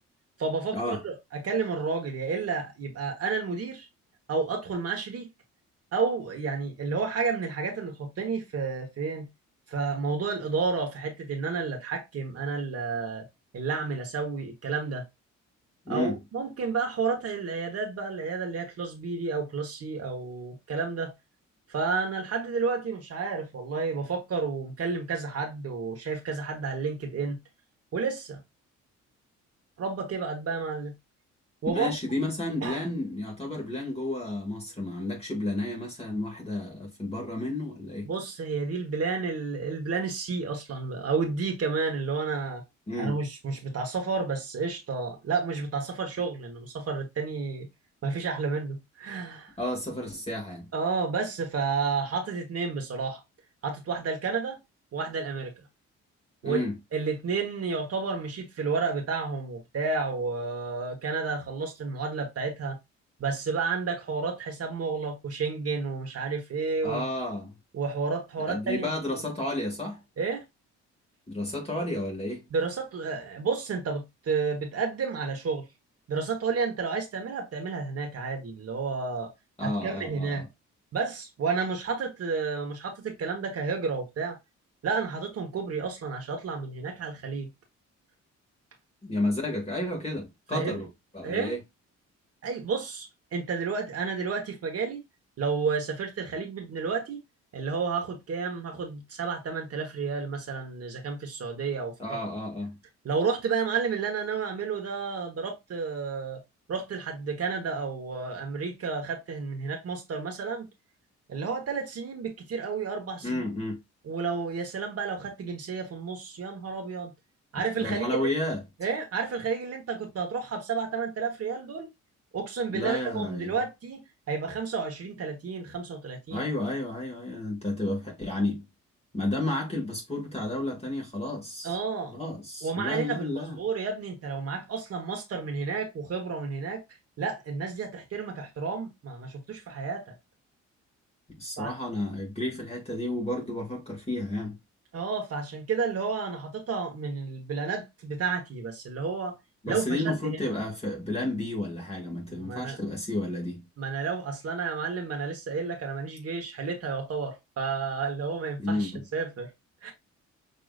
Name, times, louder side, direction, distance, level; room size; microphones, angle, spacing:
voice 1, 0.4-3.9 4.3-5.3 5.9-9.3 9.7-13.2 13.5-15.0 15.9-21.1 21.7-27.4 27.9-28.4 29.8-30.9 31.6-31.9 32.6-32.8 38.0-42.6 43.0-47.7 48.0-49.5 50.7-53.2 53.6-54.6 54.9-55.5 56.4-56.6 56.9-62.8 63.2-67.1 67.7-68.9 70.2-70.4 72.5-75.7 76.1-79.3 79.6-80.5 80.9-84.4 84.8-87.5 90.5-90.8 91.2-91.5 92.4-95.0 95.4-97.2 97.5-101.9 103.0-106.4 106.7-110.7 111.3-113.4 114.0-117.1 117.5-118.1 118.8-121.9 122.3-126.4 131.6-132.2 132.6-136.8 137.2-140.1 141.6-141.7 144.9-149.3 149.7-150.4 152.3-152.8 153.8-159.5 159.8-159.9, right 5 dB, 55° right, 1.3 m, -31 dB
voice 2, 15.8-16.2 31.7-38.1 42.9-43.2 49.6-50.7 56.4-56.8 66.8-67.5 68.5-70.0 71.3-72.4 79.6-80.4 89.0-90.9 91.1-91.6 102.0-102.8 113.2-113.8 117.8-118.6 122.7-123.6 126.3-128.6 129.1-131.8 132.1-133.6 141.4-144.6 149.6-153.7 158.6-159.0, left 1 dB, 20° left, 1.9 m, -31 dB
6.4 x 2.9 x 2.4 m
cardioid pair, 90°, 30 cm